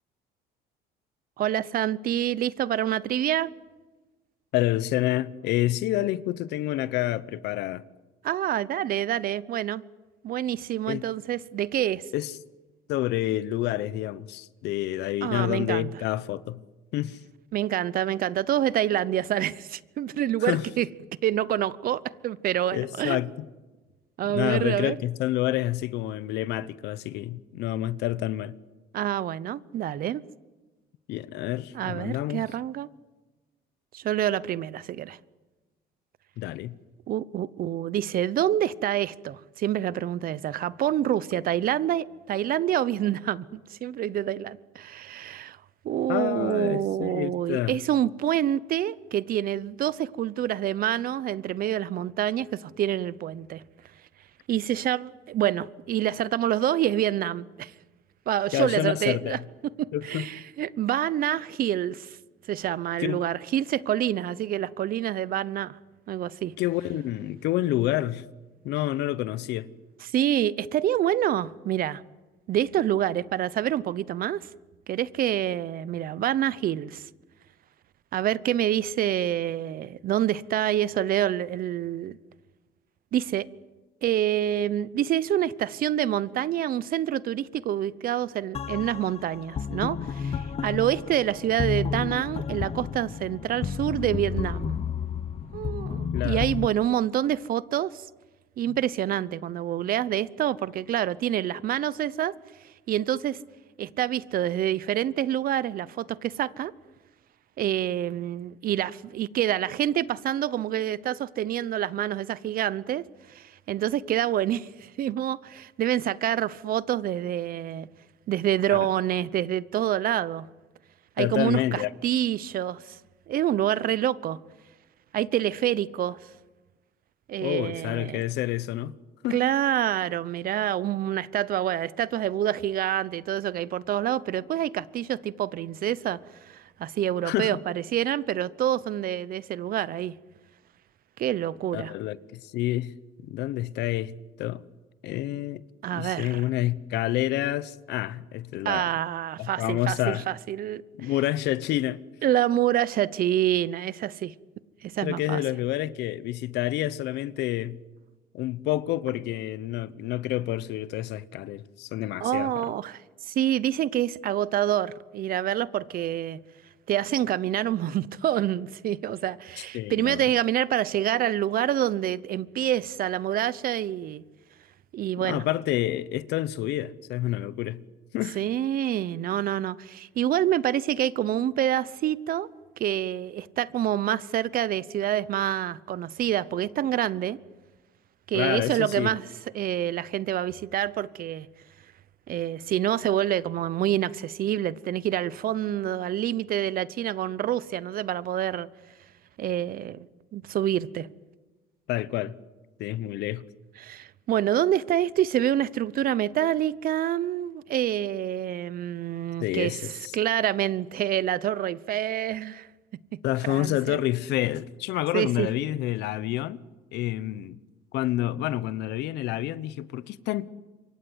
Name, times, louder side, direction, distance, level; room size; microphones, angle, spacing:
voice 1, 1.4-3.5 8.2-9.8 10.2-12.0 15.2-15.9 17.5-20.9 21.2-23.2 24.2-25.0 28.9-30.2 31.7-32.9 33.9-35.2 37.1-45.6 45.8-53.6 54.5-57.7 58.3-59.4 59.8-62.2 62.5-65.8 66.1-66.5 70.0-72.0 72.5-74.5 74.9-77.1 78.1-82.2 83.1-83.5 84.0-94.8 95.5-98.1 98.6-102.3 102.9-103.4 103.8-106.7 107.6-117.9 118.3-120.5 121.2-123.0 123.3-124.4 125.1-126.3 127.3-128.2 129.3-140.1 141.2-141.9 145.8-146.4 148.6-151.1 152.2-154.3 154.8-155.4 162.2-166.4 166.9-174.2 174.9-175.4 178.3-182.5 182.8-187.4 188.3-189.3 189.5-191.5 192.3-198.7 199.4-200.1 200.3-201.1 203.8-209.8 210.1-212.7 213.4-214.0 215.1-215.5, right 11 dB, 60° right, 0.9 m, -27 dB
voice 2, 4.5-7.8 10.9-11.0 12.1-12.3 12.9-16.6 16.9-17.2 20.4-20.6 22.7-23.5 24.3-28.5 31.1-32.4 36.4-36.8 46.1-47.8 58.5-59.4 59.9-60.2 63.0-63.2 66.6-68.3 68.6-69.7 96.1-96.4 98.7-98.8 118.7-118.9 121.2-121.9 127.4-128.9 129.2-129.4 137.2-137.6 141.7-142.9 143.2-144.6 145.0-145.6 145.9-148.9 149.4-150.3 151.0-152.0 155.0-157.8 158.3-162.5 169.7-170.2 175.2-177.8 178.1-178.4 188.3-189.1 201.9-202.4 202.8-203.4 209.4-210.1 213.2-216.6 216.9-217.6 217.9-220.5, left 14 dB, 80° left, 1.0 m, -28 dB
sound 1, 88.5-96.7, left 7 dB, 35° left, 0.9 m, -31 dB
27.0 x 23.5 x 8.0 m
cardioid pair, 110°, 17 cm